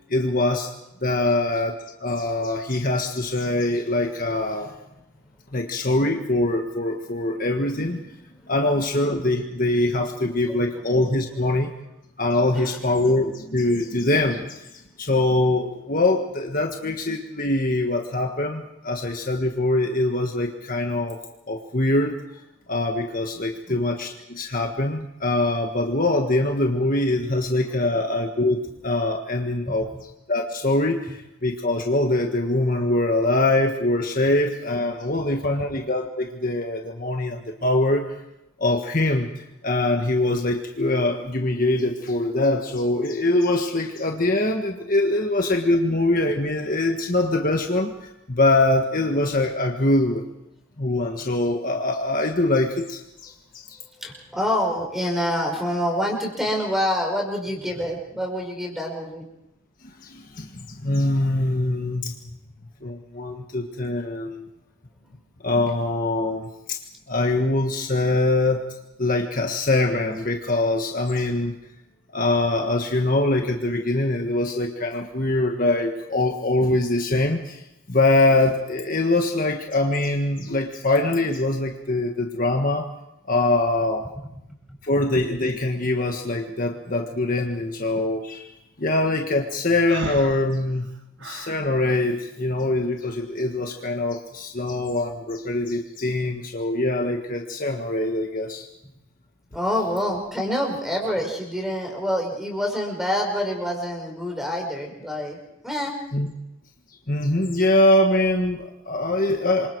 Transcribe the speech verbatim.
It was that uh, he has to say like uh, like sorry for for for everything, and also they they have to give like all his money and all his power to to them. So well, th- that's basically what happened. As I said before, it, it was like kind of of weird uh, because like too much things happen. Uh, but well, at the end of the movie, it has like a, a good uh, ending of that story because well, the, the women were alive, were safe, and well, they finally got like the, the money and the power of him, and he was like uh, humiliated for that. So it, it was like at the end, it, it, it was a good movie. I mean, it's not the best one, but it was a, a good one. So I, I I do like it. Oh, and uh, from a one to ten, what what would you give it? What would you give that movie? Mm, from one to ten. Um, I will set like a seven because I mean, uh, as you know, like at the beginning, it was like kind of weird, like all, always the same. But it was like I mean, like finally, it was like the the drama. Uh, for they they can give us like that that good ending. So yeah, like at seven or um, seven or eight, you know, it's because it, it was kind of slow and repetitive thing. So yeah, like at seven or eight, I guess. Oh well, kind of average. You didn't. Well, it wasn't bad, but it wasn't good either. Like, meh. Mm-hmm. Yeah, I mean, I, I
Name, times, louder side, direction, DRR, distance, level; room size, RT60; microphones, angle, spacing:
voice 1, 0.1-0.7 1.0-4.8 5.5-8.0 8.5-11.7 12.2-21.2 21.5-22.2 22.7-29.9 30.3-38.0 38.6-47.9 48.3-50.2 50.8-53.8 59.8-62.1 62.8-64.5 65.4-68.6 69.0-71.5 72.1-77.6 77.9-82.9 83.2-84.1 84.8-88.5 88.8-90.9 91.2-98.7 106.1-106.3 107.1-109.7, left 2 dB, 40° left, 3 dB, 1.6 m, -23 dB
voice 2, 54.0-59.2 99.5-105.4 105.6-105.9, equal, ahead, 1 dB, 5.4 m, -26 dB
Breathing, 89.9-91.6, right 3 dB, 60° right, 1.4 m, -36 dB
28.0 x 24.5 x 4.7 m, 0.88 s
head